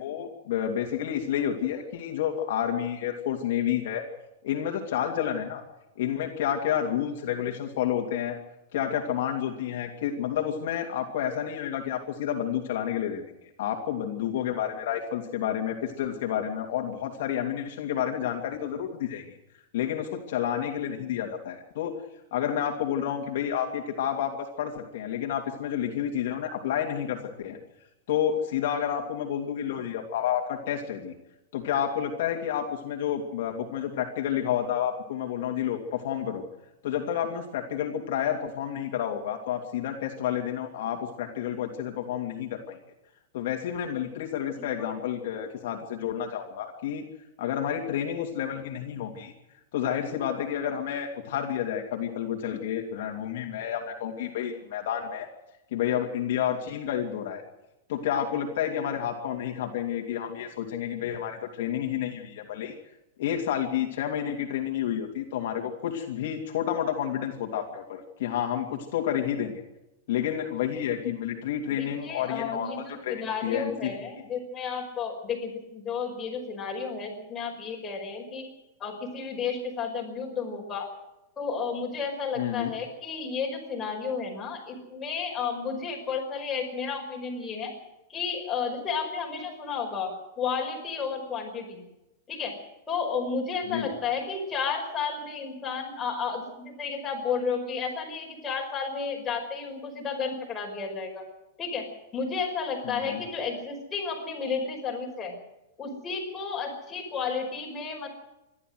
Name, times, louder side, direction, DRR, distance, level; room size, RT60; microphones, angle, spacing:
voice 1, 0.0-4.0 4.4-5.6 6.0-8.4 8.7-13.2 13.6-19.4 19.7-22.0 22.3-27.6 28.1-31.1 31.5-36.4 36.8-42.8 43.3-47.0 47.4-49.3 49.7-55.3 55.7-57.4 57.9-62.7 63.2-69.6 70.1-73.9 82.4-82.7 93.7-93.9 102.8-103.2, left 9 dB, 55° left, 2 dB, 2.8 m, -30 dB
voice 2, 44.6-44.9 71.7-78.5 78.8-80.9 81.4-87.7 88.1-91.8 92.3-92.6 92.9-101.2 101.6-101.9 102.1-105.3 105.8-108.1, left 5 dB, 15° left, 0 dB, 5.4 m, -32 dB
27.5 x 12.5 x 7.9 m, 0.95 s
supercardioid pair, 175°, 0 cm